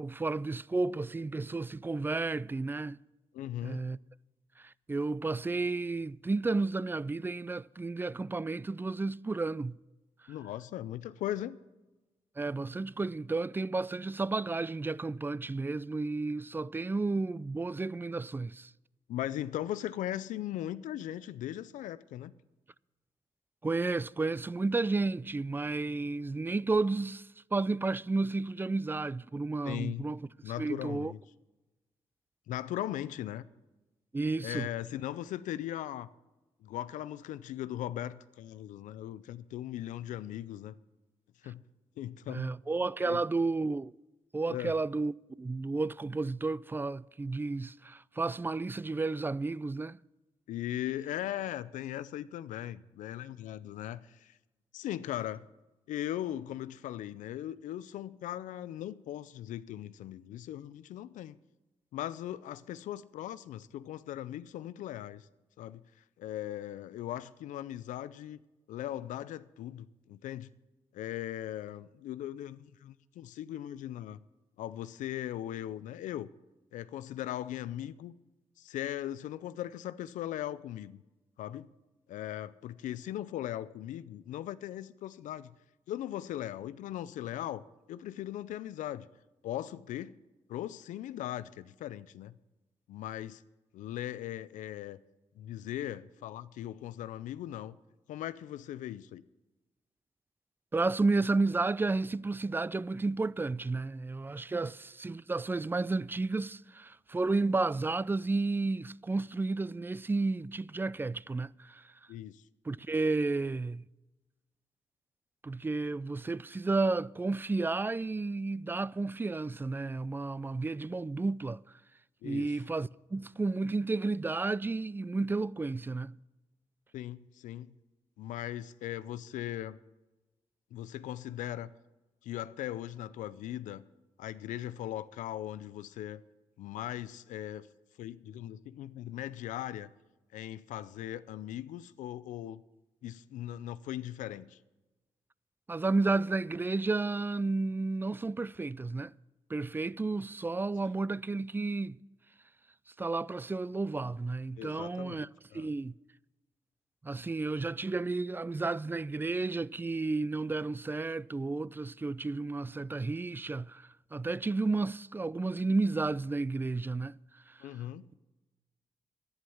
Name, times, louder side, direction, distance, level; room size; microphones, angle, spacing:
voice 1, 0.0-3.0 3.6-4.0 4.6-9.8 12.4-18.7 23.6-30.2 30.6-31.1 34.1-34.7 42.3-43.9 44.3-50.0 100.7-111.8 112.7-113.8 115.4-121.6 122.2-126.2 145.7-149.1 149.5-152.0 153.0-155.3 155.5-155.9 157.0-167.2 167.5-167.6, right 3 dB, 15° right, 0.3 m, -32 dB
voice 2, 3.3-3.8 10.3-11.6 19.1-22.3 29.6-30.0 30.4-31.2 32.5-33.4 34.4-36.1 36.6-40.8 41.4-41.6 42.0-42.5 43.0-43.2 44.5-44.7 50.5-54.4 54.7-55.4 55.9-61.4 61.9-65.3 65.6-65.8 66.2-68.4 68.7-70.5 70.9-74.2 74.6-76.3 76.7-78.1 78.6-81.0 81.4-81.7 82.1-85.5 85.9-87.6 87.9-89.1 89.4-90.2 90.5-92.3 92.9-93.4 93.7-95.0 95.4-97.7 98.1-99.2 112.1-112.4 122.2-122.5 126.9-127.8 128.2-129.8 130.7-131.7 132.2-133.8 134.2-136.2 136.6-137.7 138.0-139.9 140.3-142.6 143.0-144.6 154.6-155.2 155.5-155.7 167.6-168.1, left 12 dB, 85° left, 0.5 m, -39 dB
11.5 x 9.7 x 7.0 m
supercardioid pair, 55°, 13 cm